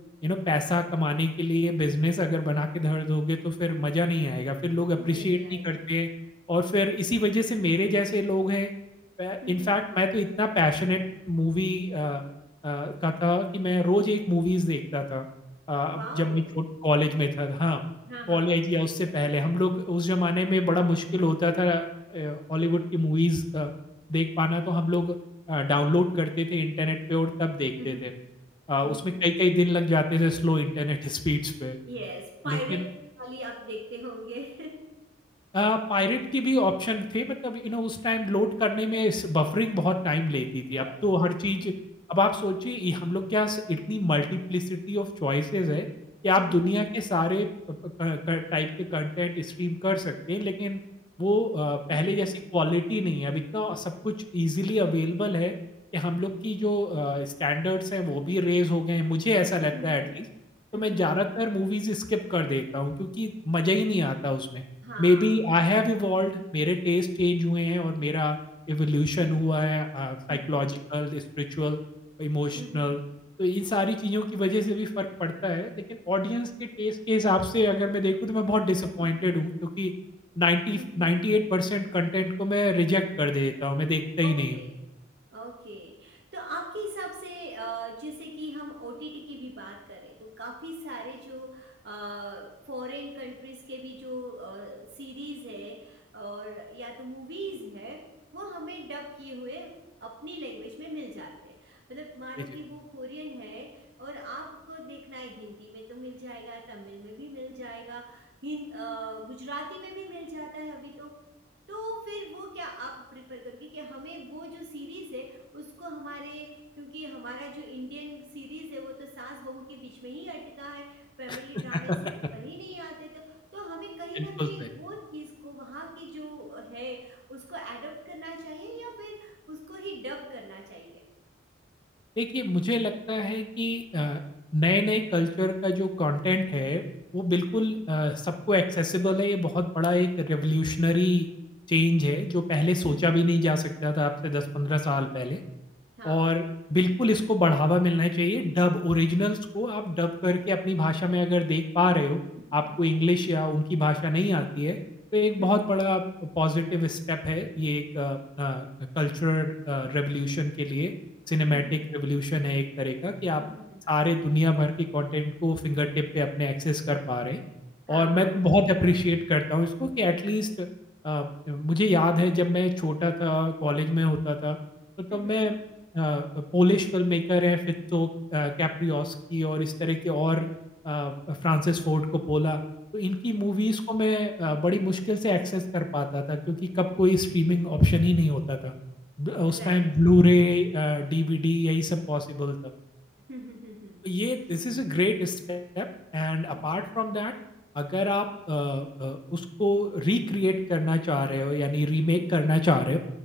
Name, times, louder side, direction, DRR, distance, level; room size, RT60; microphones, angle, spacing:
voice 1, 0.2-6.1 6.5-8.7 9.2-12.2 12.6-15.3 15.7-17.8 18.3-23.7 24.1-25.2 25.5-28.1 28.7-31.8 32.5-32.8 35.5-41.7 42.1-45.9 46.2-50.8 51.2-55.5 55.9-60.3 60.7-64.6 65.0-68.4 68.7-71.8 72.2-73.0 73.4-79.9 80.4-84.6 121.3-121.4 121.7-121.8 124.1-124.7 132.2-134.2 134.5-136.8 137.1-141.3 141.7-145.4 146.0-146.4 146.7-152.2 152.5-154.8 155.1-158.7 159.0-160.9 161.3-163.4 163.9-167.4 167.9-170.7 171.0-174.6 175.0-175.5 175.9-180.5 180.8-182.6 182.9-188.7 189.2-192.7 194.0-195.9 196.1-197.3 197.7-203.0, left 1 dB, 25° left, 7 dB, 0.8 m, -26 dB
voice 2, 5.0-5.8 9.4-9.7 15.9-16.5 18.1-18.6 27.8-28.1 28.8-29.3 31.9-32.8 33.2-34.7 38.2-38.3 40.7-41.0 41.6-41.7 46.4-46.7 51.9-52.3 59.7-60.1 60.7-61.1 64.8-65.4 69.2-69.5 70.3-70.6 72.5-72.9 80.7-81.1 84.2-84.7 85.3-98.0 98.3-99.7 100.0-111.1 111.7-116.5 116.8-131.0 137.5-137.9 142.8-143.2 146.0-146.3 152.5-152.7 153.3-153.4 155.4-155.7 161.5-161.8 163.4-163.8 167.9-168.3 175.1-175.5 189.5-189.8 193.3-194.0 196.5-196.8, right 1 dB, 60° right, 0 dB, 1.7 m, -40 dB
9.5 x 7.5 x 6.3 m, 0.95 s
head